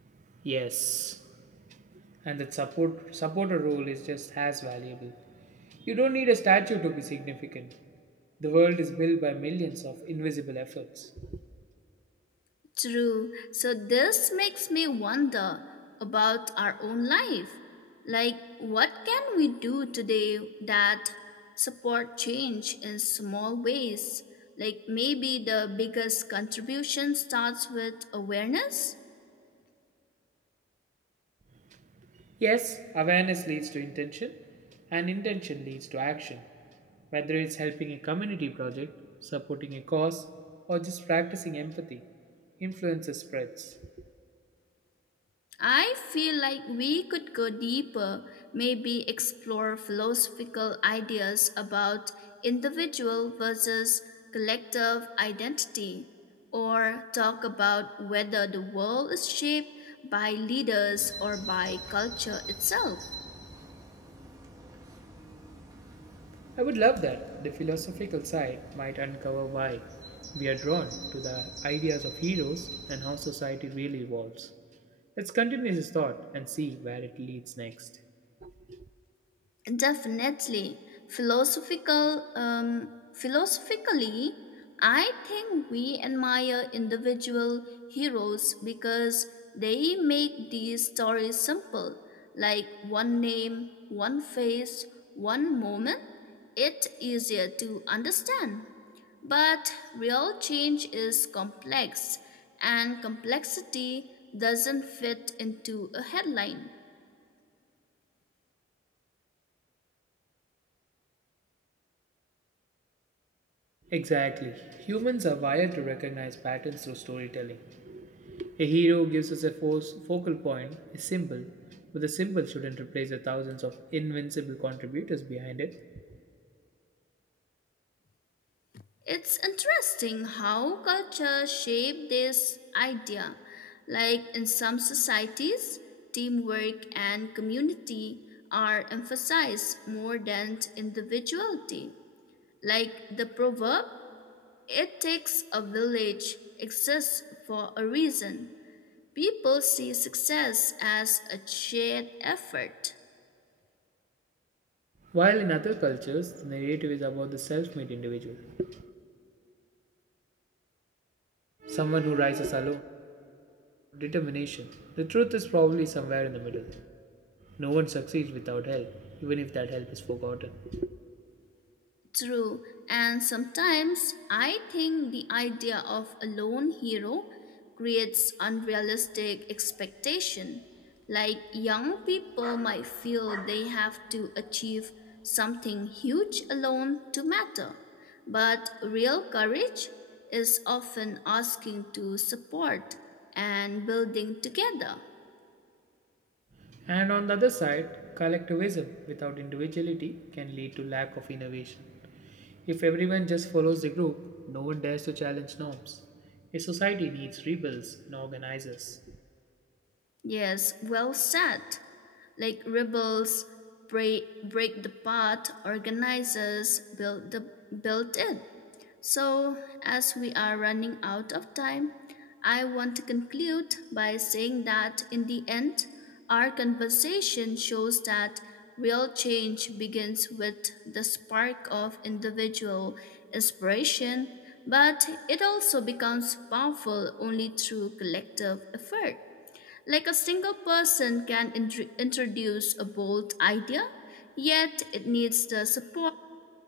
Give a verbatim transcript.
Yes, and that support supporter role is just as valuable. You don't need a statue to be significant. The world is built by millions of invisible efforts. True. So this makes me wonder about our own life. Like, what can we do today that support change in small ways? Like, maybe the biggest contribution starts with awareness? Yes, awareness leads to intention, and intention leads to action. Whether it's helping a community project, supporting a cause, or just practicing empathy, influence spreads. I feel like we could go deeper, maybe explore philosophical ideas about individual versus collective identity, or talk about whether the world is shaped by leaders or by culture itself. I would love that. The philosophical side might uncover why we are drawn to the ideas of heroes and how society really evolves. Let's continue this thought and see where it leads next. Definitely. Philosophical, um, philosophically, I think we admire individual heroes because they make these stories simple, like one name, one face, one moment. It's easier to understand. But real change is complex, and complexity doesn't fit into a headline. Exactly. Humans are wired to recognize patterns through storytelling. A hero gives us a force, focal point, a symbol, but the symbol shouldn't replace the thousands of invincible contributors behind it. It's interesting how culture shaped this idea. Like in some societies, teamwork and community are emphasized more than individuality. Like the proverb, it takes a village exists for a reason. People see success as a shared effort. While in other cultures, the narrative is about the self made individual, someone who rises alone. Determination. The truth is probably somewhere in the middle. No one succeeds without help, even if that help is forgotten. True, and sometimes I think the idea of a lone hero creates unrealistic expectation. Like young people might feel they have to achieve something huge alone to matter. But real courage is often asking to support and building together. And on the other side, collectivism without individuality can lead to lack of innovation. If everyone just follows the group, no one dares to challenge norms. A society needs rebels and organizers. Yes, well said. Like rebels break, break the path, organizers build, the, build it. So, as we are running out of time, I want to conclude by saying that in the end, our conversation shows that real change begins with the spark of individual inspiration, but it also becomes powerful only through collective effort. Like a single person can intr- introduce a bold idea, yet it needs the support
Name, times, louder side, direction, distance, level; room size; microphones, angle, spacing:
voice 1, 0.4-1.2 1.9-5.2 5.7-7.8 8.4-11.4 32.4-34.4 34.9-36.4 37.1-40.3 40.7-42.0 42.6-43.8 66.6-69.9 70.3-74.5 75.2-77.9 78.4-78.8 113.9-125.8 155.1-158.8 161.6-162.8 163.9-166.8 167.6-170.9 196.8-206.0 206.5-209.2, right 4 dB, 40° right, 0.5 m, -30 dB
voice 2, 12.8-15.6 16.0-17.5 18.0-21.1 21.6-24.2 24.6-28.9 45.6-52.1 52.4-54.0 54.3-56.1 56.5-63.0 79.6-80.8 81.1-84.3 84.8-89.2 89.5-92.0 92.3-94.8 95.2-96.0 96.6-98.7 99.2-102.2 102.6-104.1 104.3-106.7 129.1-135.8 136.1-138.2 138.5-141.9 142.6-143.9 144.7-147.2 147.5-148.5 149.2-152.9 172.1-177.3 177.8-180.7 181.1-184.9 185.2-187.8 188.3-189.9 190.3-192.8 193.4-195.0 210.2-211.8 212.4-213.4 213.9-218.4 219.0-221.9 222.4-225.9 226.3-228.4 228.8-239.2 239.5-246.1, left 6 dB, 50° left, 0.4 m, -29 dB
Bird vocalization bird call bird song, 61.0-73.3, right 3 dB, 20° right, 2.0 m, -43 dB
sound 1, 178.6-186.4, equal, ahead, 2.0 m, -50 dB
28.5 x 19.5 x 6.7 m
head